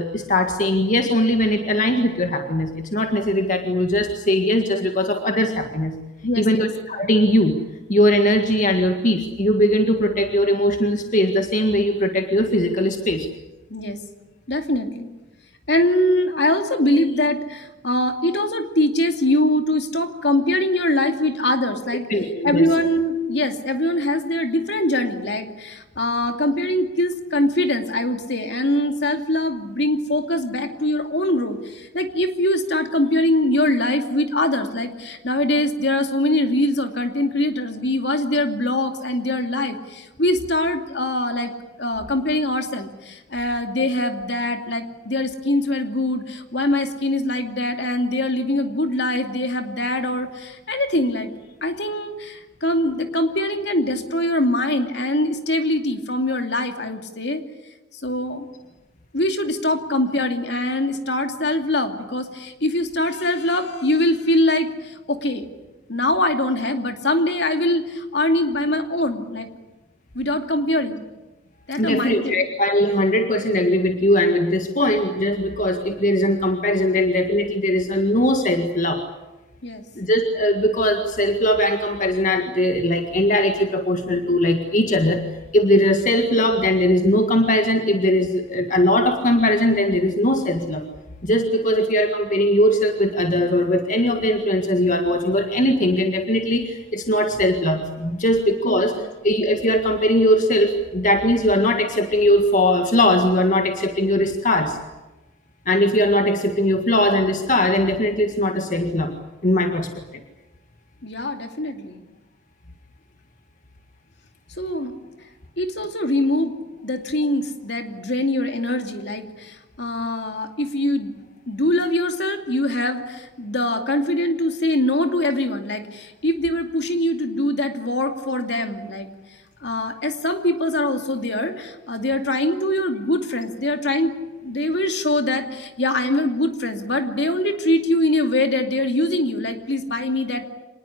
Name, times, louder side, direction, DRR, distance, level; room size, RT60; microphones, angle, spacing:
voice 1, 0.0-5.9 6.4-7.6 7.9-13.3 22.1-22.6 71.8-79.0 80.0-85.2 85.5-90.8 91.2-98.9 99.2-104.8 105.7-109.1 109.4-110.0, left 1 dB, 40° left, 5 dB, 1.8 m, -20 dB
voice 2, 6.2-6.7 13.7-14.0 14.5-15.1 15.7-22.1 22.4-41.5 41.8-51.3 51.6-57.4 58.0-58.5 59.1-65.5 65.9-69.6 70.1-71.0 71.7-72.4 79.6-79.8 91.6-91.8 98.6-99.1 111.0-112.0 114.6-114.9 115.6-116.5 116.8-121.1 121.5-129.1 129.6-140.5, left 1 dB, 60° left, 6 dB, 2.6 m, -23 dB
26.0 x 20.0 x 10.0 m, 1.1 s
head